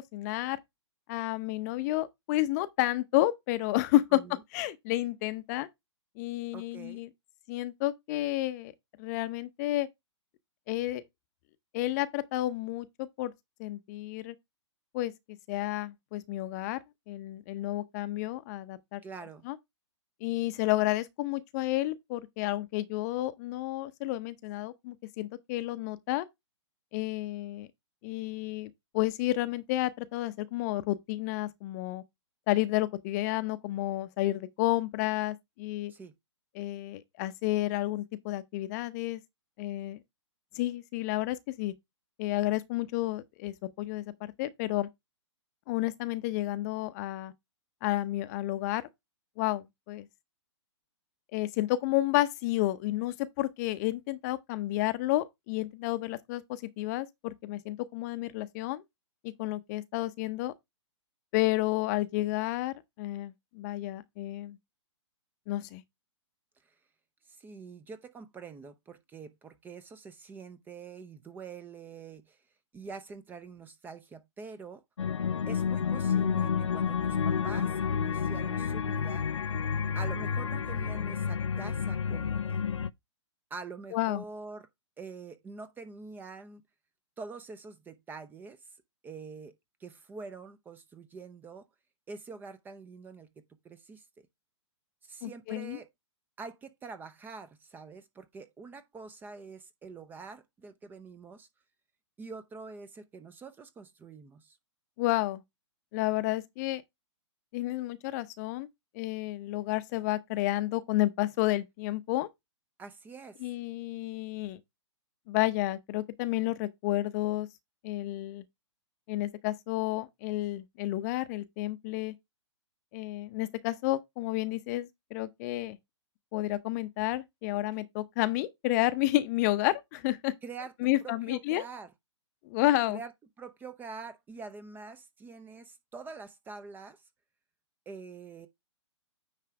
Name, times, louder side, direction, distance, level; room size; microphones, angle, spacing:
voice 1, 0.1-0.6 1.1-4.2 4.5-5.7 6.2-7.1 7.5-8.7 9.0-9.9 10.7-11.0 11.7-13.3 13.6-14.3 14.9-16.8 17.1-19.0 19.4-19.6 20.2-26.3 26.9-27.7 28.0-32.0 32.5-35.9 36.5-39.2 39.6-40.0 40.5-41.7 42.2-44.9 45.7-47.3 47.8-48.8 49.4-50.1 51.3-58.8 59.2-60.5 61.3-64.6 65.5-65.8 83.9-84.2 95.2-95.8 105.0-105.4 105.9-106.8 107.5-108.7 108.9-112.3 113.4-114.6 115.3-117.5 117.8-118.4 119.1-122.1 122.9-125.8 126.3-130.3 130.8-131.6 132.4-133.0, left 17 dB, 35° left, 0.7 m, -31 dB
voice 2, 6.5-7.0 19.0-19.4 35.9-36.1 66.6-66.7 67.3-72.4 72.7-74.8 75.5-79.3 80.0-82.6 83.5-84.7 85.0-86.6 87.2-88.6 89.0-91.7 92.1-93.3 93.6-94.0 95.0-95.9 96.4-101.5 102.2-104.6 112.8-113.5 130.4-130.7 131.0-131.9 132.9-133.1 133.4-137.0 137.9-138.5, right 4 dB, 10° right, 0.6 m, -45 dB
sound 1, 75.0-82.9, left 6 dB, 75° left, 0.5 m, -30 dB
9.6 x 3.3 x 4.8 m
figure-of-eight pair, 120°, 16 cm